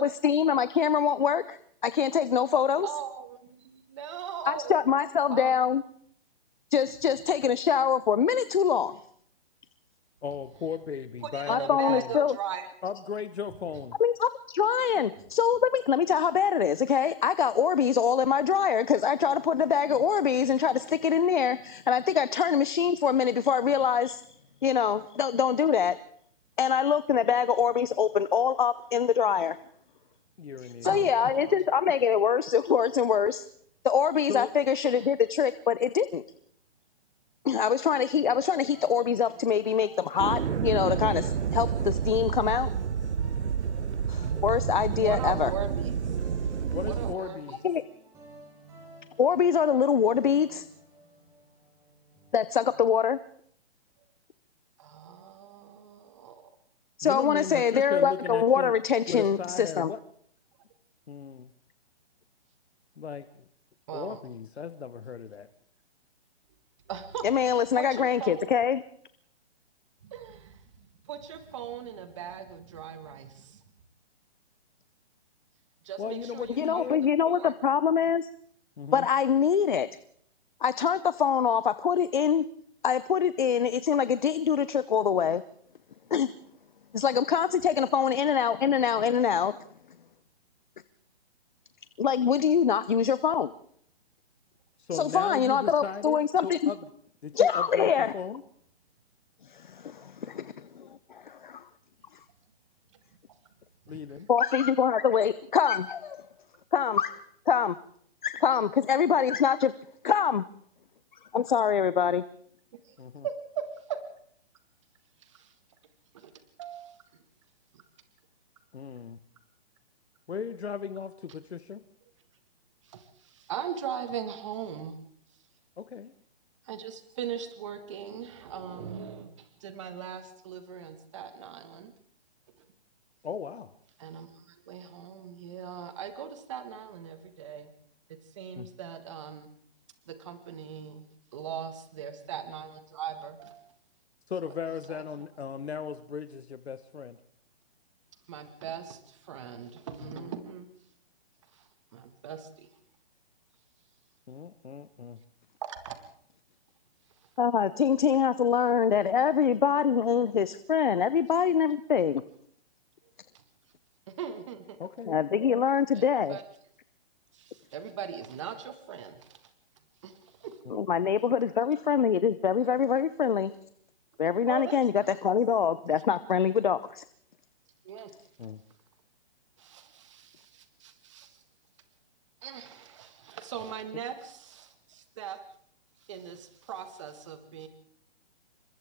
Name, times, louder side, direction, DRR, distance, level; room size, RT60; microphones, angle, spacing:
voice 1, 0.0-2.9 4.4-5.8 6.7-9.0 11.5-12.4 14.0-24.2 24.6-26.0 26.6-29.6 30.6-33.4 33.8-36.2 37.4-42.7 44.1-45.5 47.6-47.8 49.2-50.6 52.3-53.2 57.0-59.9 67.2-68.8 76.6-78.3 78.9-79.9 80.6-82.4 82.8-85.4 86.1-86.3 86.9-89.6 92.0-93.5 94.9-96.7 97.3-98.1 99.5-101.6 104.3-106.2 106.7-107.8 108.2-109.7 110.0-110.4 111.3-112.2 157.4-162.2 165.1-166.4 170.7-173.5 174.2-177.0, left 8 dB, 45° left, 15 dB, 0.8 m, -24 dB
voice 2, 2.8-4.8 5.3-5.7 11.2-12.7 30.8-31.6 34.8-35.1 44.9-46.0 46.8-47.6 54.8-56.5 63.9-64.2 66.9-68.7 70.0-73.6 75.8-77.0 77.2-77.5 95.2-95.3 103.9-104.0 112.8-113.0 113.2-114.0 115.2-115.5 116.1-116.3 116.6-117.0 117.7-117.8 122.8-125.0 126.6-131.9 134.0-137.7 138.3-139.5 140.1-141.0 141.3-143.7 144.4-144.5 144.9-145.3 148.3-150.7 151.5-152.7 155.6-156.0 163.3-163.4 164.2-164.8 165.9-166.0 166.3-166.4 167.3-169.4 170.0-170.6 174.5-175.2 177.8-178.1 179.6-181.4 182.4-185.4 186.1-187.7, right 8 dB, 30° right, 8 dB, 1.9 m, -39 dB
voice 3, 10.2-12.1 12.8-14.0 30.4-31.1 34.3-34.5 46.7-47.6 57.0-58.7 59.1-60.0 61.1-61.5 63.0-63.4 63.9-65.5 76.0-77.1 78.8-79.1 94.8-96.8 97.2-98.4 103.9-104.3 113.0-113.3 118.7-119.2 120.3-121.8 125.8-126.1 133.2-133.7 138.5-138.7 144.3-147.2 150.0-150.3 154.3-155.2 164.8-165.7 178.4-178.6, left 7 dB, 70° left, 11 dB, 1.4 m, -37 dB
sound 1, 38.1-52.8, right 2 dB, 10° right, 4.3 m, -53 dB
sound 2, 40.2-47.1, right 7 dB, 90° right, 1.0 m, -29 dB
29.0 x 26.0 x 3.7 m, 0.65 s
hypercardioid pair, 170°, 33 cm